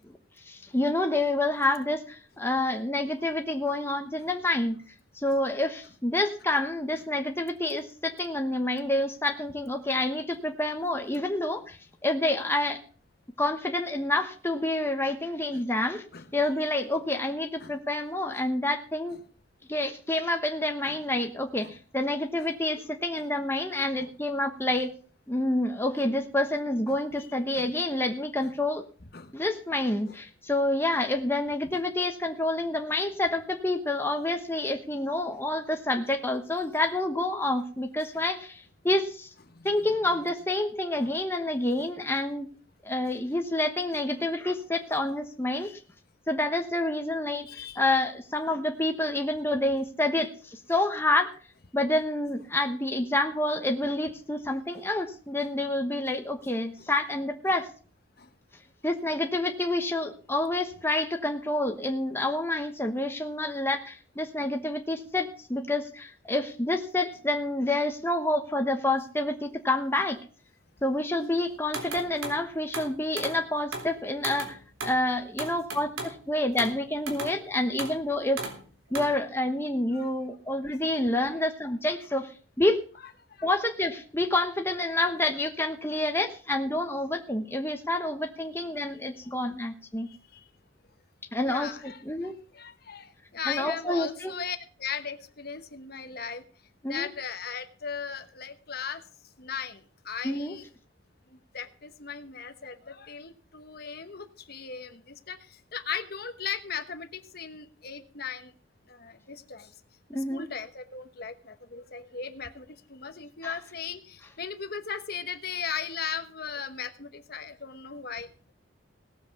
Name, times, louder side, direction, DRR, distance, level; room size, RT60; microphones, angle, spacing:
voice 1, 0.4-4.8 5.1-11.8 12.0-12.8 13.4-16.0 16.3-19.2 19.7-24.9 25.3-28.8 29.3-39.3 39.6-42.5 42.8-45.7 46.3-47.5 47.8-50.3 50.7-51.3 51.7-57.7 58.8-70.2 70.8-78.4 78.9-82.3 82.6-82.8 83.4-90.1 91.3-92.3 93.4-94.3 96.8-97.1 100.2-100.6 110.1-110.5 113.4-113.5, left 1 dB, 10° left, 4 dB, 1.1 m, -28 dB
voice 2, 26.9-27.3 27.5-27.7 28.4-28.5 29.1-29.3 30.1-30.2 39.5-39.7 41.0-41.1 41.8-41.9 45.6-45.7 47.5-47.8 58.2-58.3 79.9-80.1 81.1-81.2 83.3-83.5 85.9-86.0 89.2-89.3 90.1-90.4 91.4-96.4 96.9-99.0 99.4-100.6 101.5-108.5 108.9-109.7 110.1-118.3, left 6 dB, 50° left, 7 dB, 1.1 m, -38 dB
sound 1, 71.7-72.4 72.7-73.4 73.7-73.9 74.2-75.0 75.4-76.2 76.6-76.8 77.1-77.4 77.8-78.0 78.4-78.6 78.9-79.2, right 3 dB, 90° right, 3.6 m, -36 dB
18.0 x 7.7 x 5.9 m, 0.40 s
head